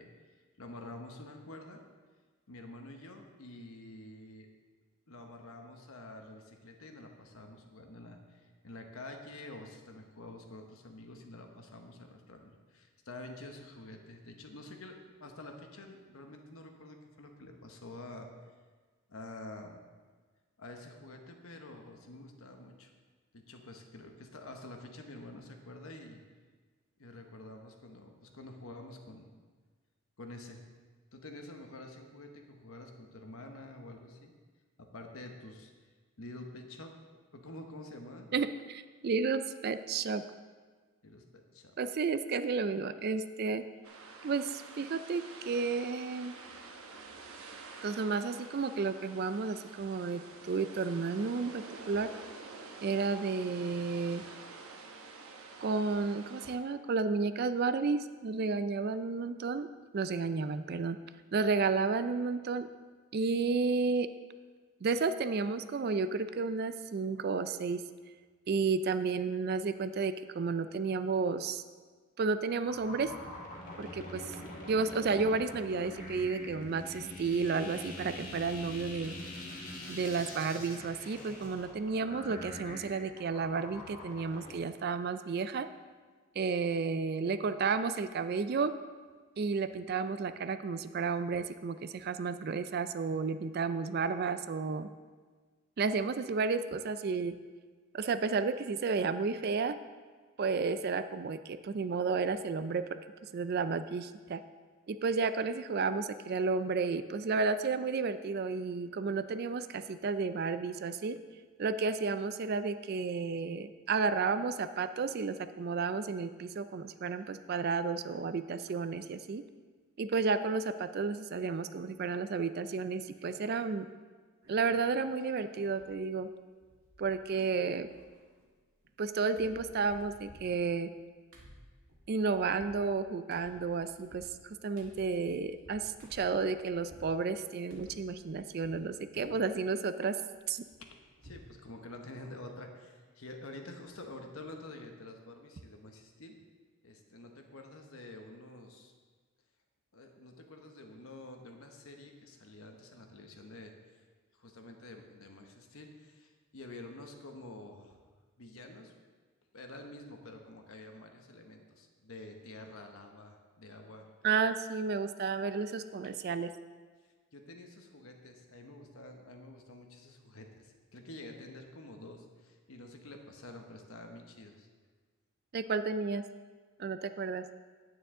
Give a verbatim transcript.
lo amarrábamos a una cuerda, mi hermano y yo, y lo amarrábamos a la bicicleta y nos la pasábamos jugando en la, en la calle, o a veces también jugábamos con otros amigos y nos la pasábamos arrastrando. Estaba bien chido ese juguete. De hecho, no sé qué, hasta la fecha realmente no recuerdo qué fue lo que le pasó a, a, a ese juguete, pero sí me gustaba mucho. De hecho, pues creo que está, hasta la fecha mi hermano se acuerda y, y recordamos cuando, pues, cuando jugábamos con, con ese. ¿Tú tenías a lo mejor así un juguete que jugaras con tu hermana o algo así? Aparte de tus Little Pet Shop. ¿O ¿Cómo, cómo se llamaba? Little's Pet Shop. Little Pet Shop. Pues sí, es casi lo mismo. Este, pues fíjate que, o sea, más así como que lo que jugamos, así como de tú y tu hermano en particular, era de con, ¿cómo se llama? Con las muñecas Barbies, nos regañaban un montón, nos regañaban, perdón, nos regalaban un montón y de esas teníamos como yo creo que unas cinco o seis y también haz de cuenta de que como no teníamos, pues no teníamos hombres, porque pues yo, o sea, yo varias navidades sí pedí de que un Max Steel o algo así para que fuera el novio de, de las Barbies o así, pues como no teníamos, lo que hacíamos era de que a la Barbie que teníamos, que ya estaba más vieja, eh, le cortábamos el cabello y le pintábamos la cara como si fuera hombre, así como que cejas más gruesas, o le pintábamos barbas, o le hacíamos así varias cosas y, o sea, a pesar de que sí se veía muy fea, pues era como de que, pues ni modo, eras el hombre porque pues eres la más viejita. Y pues ya con ese jugábamos a que era el hombre y pues la verdad sí era muy divertido y como no teníamos casitas de Barbies o así, lo que hacíamos era de que agarrábamos zapatos y los acomodábamos en el piso como si fueran pues cuadrados o habitaciones y así. Y pues ya con los zapatos los hacíamos como si fueran las habitaciones y pues era, la verdad era muy divertido, te digo, porque pues todo el tiempo estábamos de que innovando, jugando, así, pues justamente has escuchado de que los pobres tienen mucha imaginación o no sé qué, pues así nosotras. Sí, pues como que no tenían de otra. Y ahorita justo, ahorita hablando de, de las Barbies y de Max Steel, este, ¿no te acuerdas de unos, eh, no te acuerdas de uno, de una serie que salía antes en la televisión de, justamente de, de Max Steel? Y había unos como villanos, era el mismo, pero como que había varios elementos de tierra, lava, de agua. Ah, sí, me gustaba ver esos comerciales. Yo tenía esos juguetes, a mí me gustaban, a mí me gustaban mucho esos juguetes. Creo que llegué a tener como dos y no sé qué le pasaron, pero estaban muy chidos. ¿De cuál tenías? ¿O no te acuerdas?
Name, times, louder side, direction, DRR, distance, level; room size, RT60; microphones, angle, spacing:
voice 1, 0.0-1.8 2.5-4.5 5.1-18.3 19.1-19.8 20.6-22.9 23.3-26.2 27.0-29.3 30.2-30.6 31.1-34.3 34.8-35.7 36.2-36.9 37.3-38.3 41.0-41.8 140.8-140.9 141.2-146.4 146.8-148.9 149.9-153.7 154.3-158.0 158.4-158.9 159.5-164.1 167.3-174.7, left 2 dB, 70° left, 4 dB, 1.0 m, -48 dB
voice 2, 38.3-40.2 41.8-43.6 44.2-46.3 47.8-52.1 52.8-54.2 55.6-59.7 59.9-61.0 61.3-62.7 63.1-64.1 64.8-67.8 68.5-71.6 72.2-73.1 73.8-74.4 74.7-79.1 79.9-85.7 86.4-88.7 89.4-94.9 95.8-97.3 97.9-99.8 100.4-102.9 103.3-104.4 104.9-111.2 111.6-119.4 120.0-123.9 124.5-126.3 127.0-127.9 129.0-130.9 132.1-140.2 140.5-140.6 164.2-166.5 175.5-176.2 176.8-177.4, right 4 dB, 45° right, 12 dB, 0.3 m, -32 dB
sound 1, 43.8-56.6, right 3 dB, 75° right, 0.9 m, -49 dB
sound 2, 72.6-84.6, left 1 dB, 35° left, 1.6 m, -44 dB
sound 3, 124.4-124.8 125.2-126.0 126.2-126.3 126.6-127.5 127.7-129.1 129.4-137.1 137.7-138.8 139.1-139.6 140.0-141.5 141.9-142.0 142.3-142.5, right 1 dB, 90° right, 1.9 m, -57 dB
9.2 x 9.0 x 3.7 m, 1.4 s
head